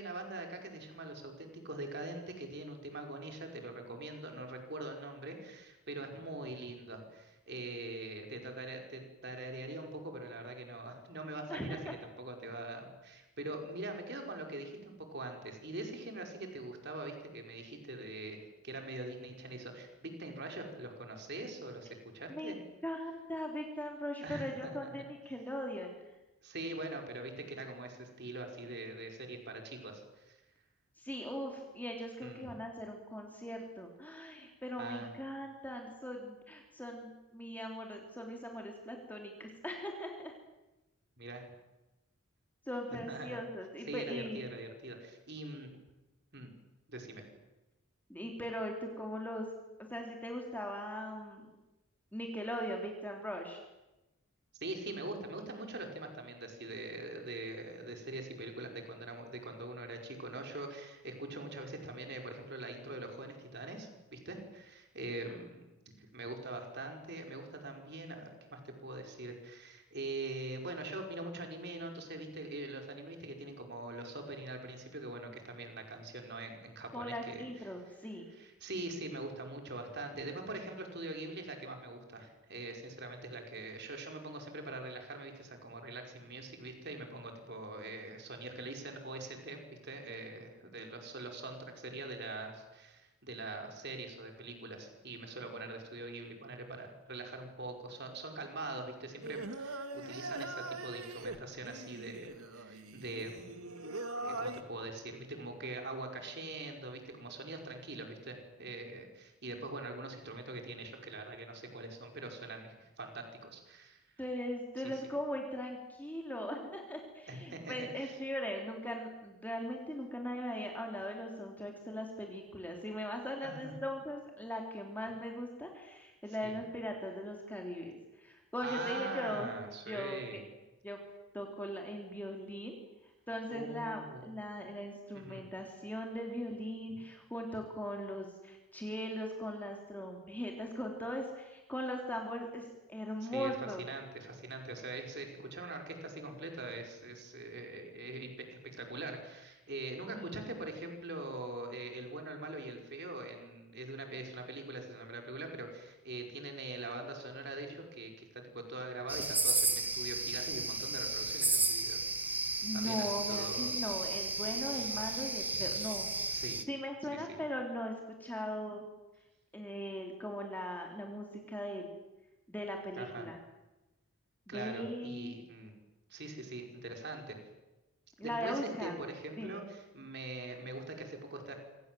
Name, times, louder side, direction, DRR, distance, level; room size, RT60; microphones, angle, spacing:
voice 1, 0.0-21.9 22.1-22.6 24.2-24.9 26.4-30.4 32.2-32.4 34.8-35.1 41.2-41.4 42.9-43.4 43.9-45.7 46.3-46.5 46.9-47.3 54.5-65.6 66.0-77.4 78.3-103.7 104.2-114.0 114.8-115.0 117.3-118.2 123.4-123.7 126.4-126.5 128.6-130.4 133.5-134.3 135.1-135.4 143.2-143.5 143.8-162.0 162.3-163.7 166.3-166.6 167.1-167.4 172.9-173.2 174.5-175.7 176.1-177.3 178.2-181.6, right 2 dB, 50° right, 4 dB, 5.4 m, -43 dB
voice 2, 11.5-11.9 22.3-25.9 31.0-40.4 42.7-44.4 48.1-49.5 49.8-51.5 52.1-53.6 76.9-78.3 114.2-129.5 129.8-130.4 130.8-131.0 131.3-132.8 133.0-143.8 150.1-150.5 162.6-166.1 166.7-167.9 168.2-168.9 169.5-171.9 172.5-173.4 174.5-175.4 178.2-178.9 179.4-179.6, equal, 10° left, 1 dB, 3.7 m, -40 dB
Singing, 99.2-104.6, right 2 dB, 85° right, 2.3 m, -42 dB
sound 1, 159.1-166.6, right 3 dB, 10° right, 1.2 m, -33 dB
27.0 x 26.0 x 7.9 m, 1.0 s
head